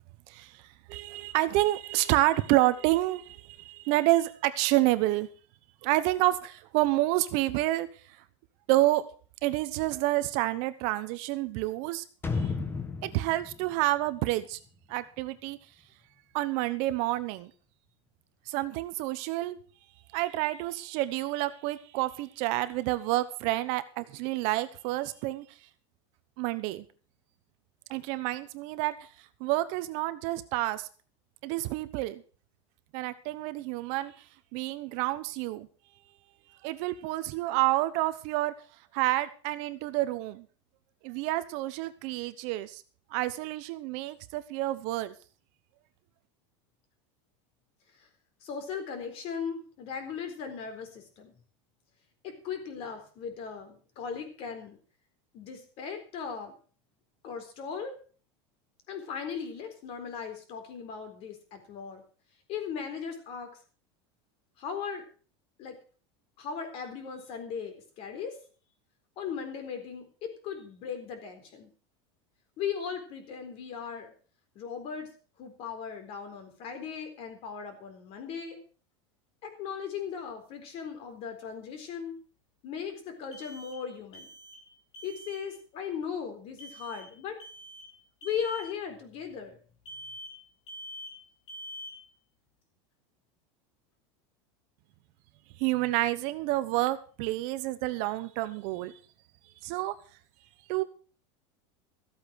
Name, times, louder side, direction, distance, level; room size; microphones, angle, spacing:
voice 1, 0.3-5.3 5.8-7.9 8.7-9.0 9.4-12.0 12.3-12.5 13.0-14.6 14.9-15.6 16.3-17.5 18.5-19.6 20.1-25.6 26.4-26.8 27.9-28.9 29.4-30.9 31.4-32.2 32.9-34.1 34.5-35.7 36.6-38.5 38.9-40.5 41.0-42.8 43.1-45.1 95.6-98.9 99.6-100.0 100.7-100.8, right 17 dB, 50° right, 1.0 m, -29 dB
sound 1, 12.2-15.0 15.4-15.5, left 4 dB, 15° left, 1.6 m, -34 dB
voice 2, 48.4-51.3 52.2-54.8 55.3-56.5 57.2-57.9 58.9-62.0 62.5-63.5 64.6-65.0 65.6-65.8 66.4-68.4 69.2-71.7 72.6-74.1 74.6-75.1 75.4-78.6 79.4-82.1 82.6-84.3 85.0-87.4 88.2-89.6, left 7 dB, 40° left, 4.1 m, -38 dB
sound 2, 80.1-80.2 83.3-83.9 84.1-84.7 84.9-85.4 86.6-87.1 87.4-87.9 88.2-88.7 89.9-90.4 90.7-91.2 91.5-92.0, equal, 75° left, 6.8 m, -45 dB
14.5 x 8.5 x 6.4 m
supercardioid pair, 160°, 15 cm